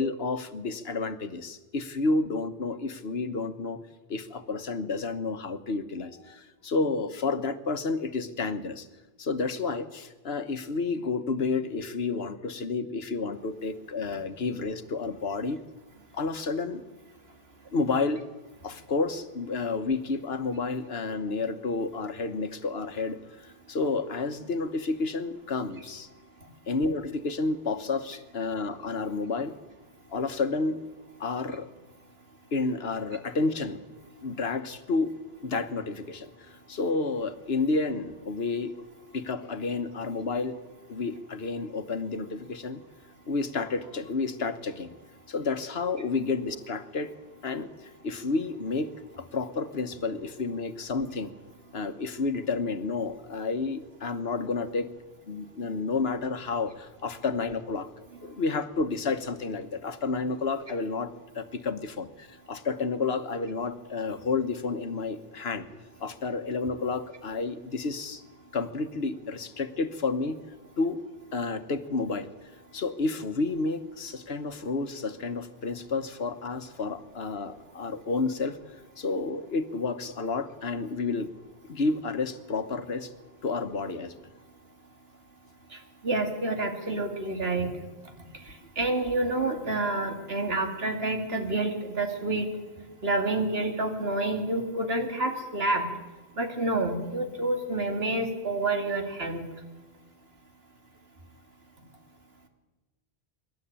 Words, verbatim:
of disadvantages if you don't know, if we don't know, if a person doesn't know how to utilize. So for that person it is dangerous. So that's why uh, if we go to bed, if we want to sleep, if we want to take uh, give rest to our body, all of a sudden mobile, of course, uh, we keep our mobile uh, near to our head, next to our head. So as the notification comes, any notification pops up uh, on our mobile, all of a sudden our in our attention drags to that notification. So in the end we pick up again our mobile, we again open the notification, we started check, we start checking. So that's how we get distracted. And if we make a proper principle, if we make something, uh, if we determine no, I am not gonna take, no matter how, after nine o'clock we have to decide something like that. After nine o'clock I will not uh, pick up the phone. After ten o'clock I will not uh, hold the phone in my hand. After eleven o'clock I, this is completely restricted for me to uh, take mobile. So if we make such kind of rules, such kind of principles for us, for uh, our own self, so it works a lot, and we will give a rest, proper rest to our body as well. Yes, you're absolutely right. And you know the and after that the guilt, the sweet, loving guilt of knowing you couldn't have slept. But no, you choose memes over your health.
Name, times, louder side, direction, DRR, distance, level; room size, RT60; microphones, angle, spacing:
voice 1, 0.0-3.8 4.1-8.9 9.2-15.6 16.1-16.8 17.7-18.2 18.6-26.1 26.7-29.5 30.1-30.8 31.2-31.7 32.5-33.8 34.2-35.1 35.4-38.7 39.1-40.6 40.9-42.8 43.3-44.9 45.3-47.1 47.4-48.9 49.2-51.3 51.7-54.9 55.3-57.9 58.2-65.7 66.0-68.2 68.5-70.4 70.8-71.0 71.3-72.3 72.7-78.6 79.0-81.3 81.7-83.1 83.4-84.2, left 3 dB, 80° left, 10 dB, 1.4 m, -30 dB
voice 2, 85.7-92.5 92.8-95.9 96.3-99.6, right 2 dB, 75° right, 4 dB, 2.7 m, -29 dB
25.0 x 12.0 x 8.8 m, 1.3 s
omnidirectional pair, 1.0 m